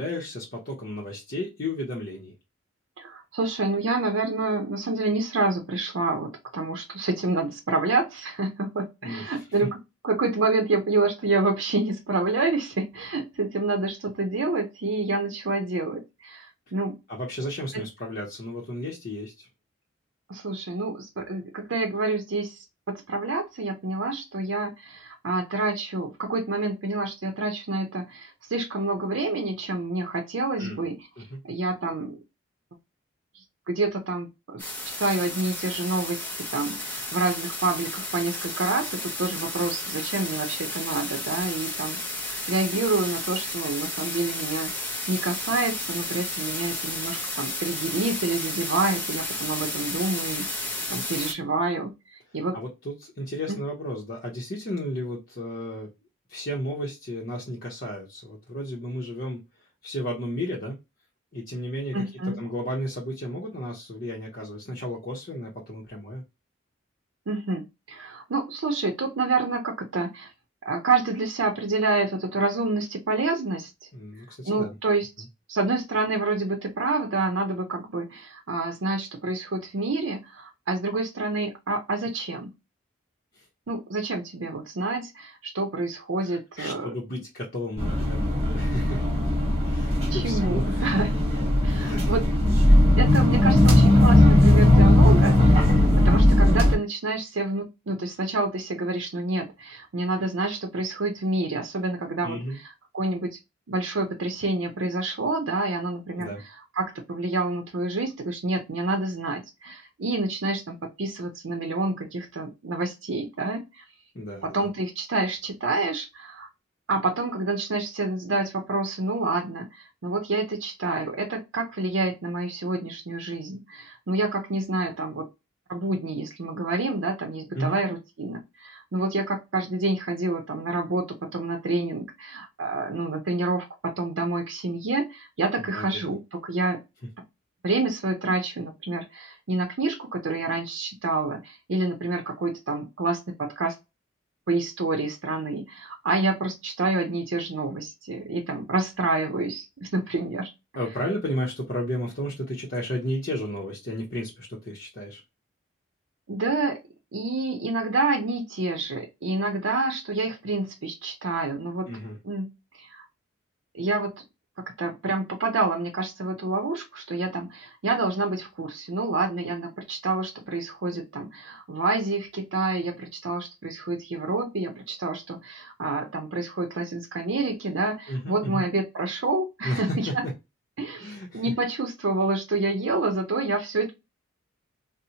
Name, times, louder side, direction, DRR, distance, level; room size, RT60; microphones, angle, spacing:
voice 1, 0.0-2.3 9.0-9.4 17.1-19.5 30.6-30.9 31.2-31.4 52.5-55.9 56.3-59.4 59.8-60.8 61.3-62.0 62.2-66.2 73.9-74.8 83.3-83.4 86.3-88.3 88.5-89.0 89.6-91.0 91.7-92.1 102.2-102.6 106.2-106.4 114.1-114.6 127.5-127.8 135.6-136.0 150.8-155.2 161.9-162.2 178.1-178.6 179.6-180.0 181.0-181.4, equal, 50° left, -1 dB, 0.7 m, -33 dB
voice 2, 3.0-17.0 17.7-17.8 20.3-31.0 31.4-32.2 33.3-44.7 45.1-52.6 53.5-53.6 61.9-62.4 67.3-70.3 70.6-73.9 74.4-75.1 75.5-82.5 83.7-86.9 90.1-91.1 91.6-92.2 93.0-103.4 103.7-106.3 106.8-113.8 114.4-116.5 116.9-125.3 125.7-136.8 137.6-143.7 144.5-150.5 156.3-156.8 157.1-161.9 162.2-162.5 162.8-163.1 163.7-164.1 164.8-180.2 180.8-184.0, right 3 dB, 80° right, 3 dB, 0.6 m, -28 dB
sound 1, 34.6-51.3, left 1 dB, 10° left, 0.7 m, -32 dB
sound 2, 87.8-96.8, left 1 dB, 30° right, 1.2 m, -18 dB
4.1 x 2.0 x 2.8 m, 0.23 s
head